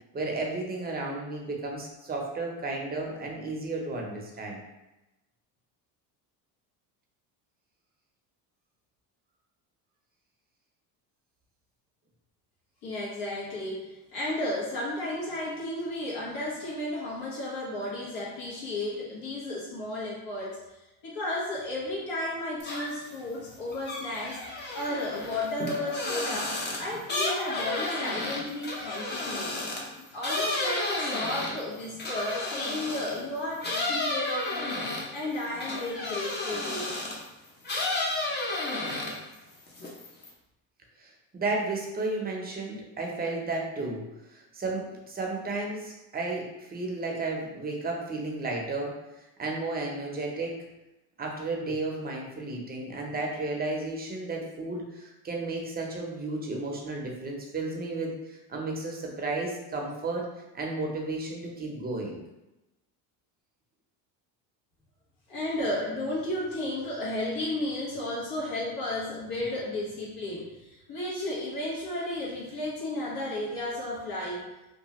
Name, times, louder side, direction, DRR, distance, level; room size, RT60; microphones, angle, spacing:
voice 1, 0.1-4.6 41.0-44.0 44.3-50.6 51.2-60.3 60.5-62.2, right 2 dB, 20° right, -1 dB, 0.6 m, -33 dB
voice 2, 12.8-29.5 30.0-37.0 65.3-74.5, left 1 dB, 75° left, -6 dB, 1.3 m, -33 dB
sound 1, 22.6-23.1 23.5-33.2 33.6-37.3 37.6-39.3 39.7-40.3, left 2 dB, 20° left, 0.6 m, -32 dB
2.9 x 2.2 x 3.0 m, 0.99 s
supercardioid pair, 95°, 47 cm